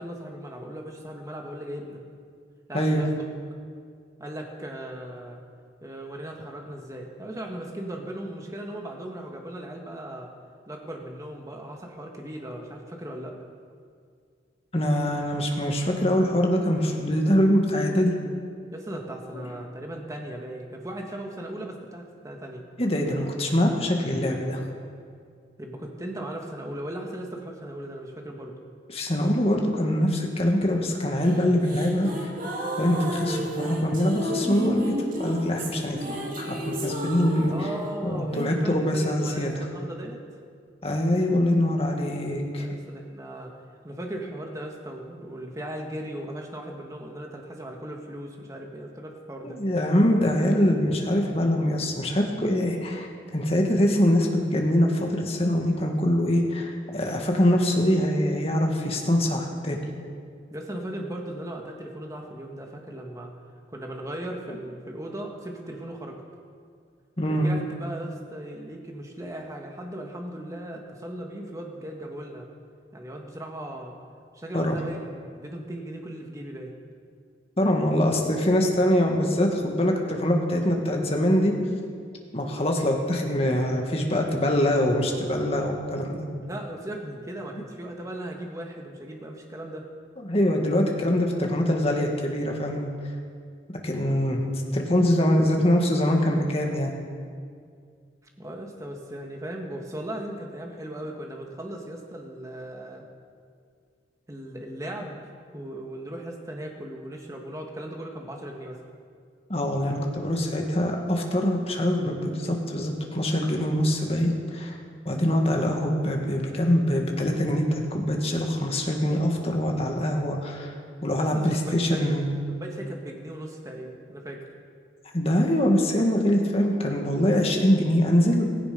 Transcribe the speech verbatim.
مثلا صاحب الملعب اقول له يا باشا صاحب الملعب يقول لي جايبنا تعالى ايوه ناخدك. قال لك آه، آه، ورينا اتحركنا ازاي يا باشا احنا ماسكين ضاربينهم. المشكله ان هم بعدهم راحوا جابوا لنا العيال بقى الاكبر منهم بقى حصل حوار كبير لو مش عارف فاكر ولا لا. انا انا مش مش فاكر اول الحوار ده كان، مش ده الراجل بتاع اعدادي؟ لسه ده بتاع سنه تقريبا تانية باين، كان في واحد شبهه في سنه اولى بس بتاع سنه تانية. ايه ده ايه ده انا ما كنتش معاه شكل اللعب ده. يبقى كنت انت معانا في سنه اولى ولا حسن لسه في حوار سنه اولى ده انا مش فاكر برضه. في سنه اولى برضه كان نفس الكلام كده، بس كان عيال بقى اللي بنلعبها فاهم في الخصم، واحنا كنا بنلعب الخصم والبيت، فقال لك لا احنا مش هنجي، احنا كنا كسبانين اه انتوا لعبت ايوه ربع ساعه ايوه ايوه زياده. النهارده ديت. ايوه الله ينور عليك. لسه ده احنا انا فاكر الحوار ده يا اسطى، واللي فيه عيال جري وقفشنا واحد منهم قلنا له انت هتتحاسب على كل الفلوس مش عارف ايه، افتكرت الحوار ده. يا عم ده عيال مش عارف مالهم يس، مش عارف كو- ايه. كان ساعتها تحس ان الناس بتجننا في فترة الثانوي دي، كان كله ايه آه، فاكر نفسه ايه هي- هيعرف يستنصع على التاني. بس انا فاكر برضه ان انا وقتها تليفوني ضاع في اليوم ده، فاكر لما كنا بنغير في, ال- في الاوضه سبت التليفون وخرجت. رجعت امم بقى يا اسطى ليك مش لاقي حاجه لحد ما الحمد لله اتصلنا بيه في واد جاي جابه لنا. يعني واد بصراحه مش فاكر وقتها كرم باين اديته ميتين جنيه كل اللي في جيبي باين. كرم والله. اصل في ناس تانية بالذات، خد بالك التليفونات بتاعتنا بتاعت زمان دي، ما خلاص لو اتاخد ما فيش بقى تبلة ومش تبلة والكلام ده. لا سيبك من كده، ما كانش في وقتها بقى انا هجيب واحد ومش هجيب بقى مفيش الكلام ده. ايوه دلوقتي الكلام ده في التليفونات الغالية الكبيرة فاهم، لكن التليفون زمان ذات نفسه زمان كان بكام يعني. اه يا اسطى بس يعني فاهم، بس والله العظيم كانت ايام حلوه قوي. كنا بنخلص يا اسطى ال- ال- اللعب و- ونروح يا اسطى ناكل ونشرب ونقعد، الكلام ده كله كان ب عشرة جنيه مثلا. اه والله انا كنت بروح ساعتها افطر مش عارف بالظبط بالظبط اتناشر جنيه ونص باين، وبعدين اقعد على القهوه ب- ب- بكام ب تلاتة جنيه بتاعت كوبايه الشاي، خمستاشر جنيه افطر واقعد على القهوه، ولو يا هلعب اسطى بلاي كوبايه ستيشن. كوبايه شاي كانت بجنيه ونص تقريبا انا فاكر. ده ايوه بس يوم ما غليت فاهم، كان والله عشرين جنيه انزل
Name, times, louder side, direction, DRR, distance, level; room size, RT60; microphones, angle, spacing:
voice 1, 0.0-2.0 2.7-3.3 4.2-5.4 5.8-10.3 10.7-13.4 18.7-22.7 25.6-28.6 37.5-40.2 42.4-43.5 43.8-49.6 60.5-63.3 63.7-66.2 67.2-72.5 72.9-74.0 74.3-76.7 86.4-89.8 98.4-103.0 104.3-105.2 105.5-108.8 121.2-122.1 122.6-124.5, right 1 dB, 20° right, 2 dB, 1.7 m, -37 dB
voice 2, 14.7-18.1 19.3-19.4 22.8-24.6 28.9-32.3 32.8-34.9 35.2-36.0 36.4-37.5 38.0-39.6 40.8-42.7 49.4-59.8 67.2-67.5 74.5-74.8 77.6-81.5 82.3-86.3 90.2-92.9 93.8-96.9 109.5-114.8 115.1-117.6 117.9-120.7 121.0-122.3 125.1-128.5, equal, 35° left, 1 dB, 2.0 m, -24 dB
sound 1, 31.2-38.4, equal, 50° right, 2.4 m, -32 dB
16.5 x 15.5 x 5.3 m, 2.2 s
head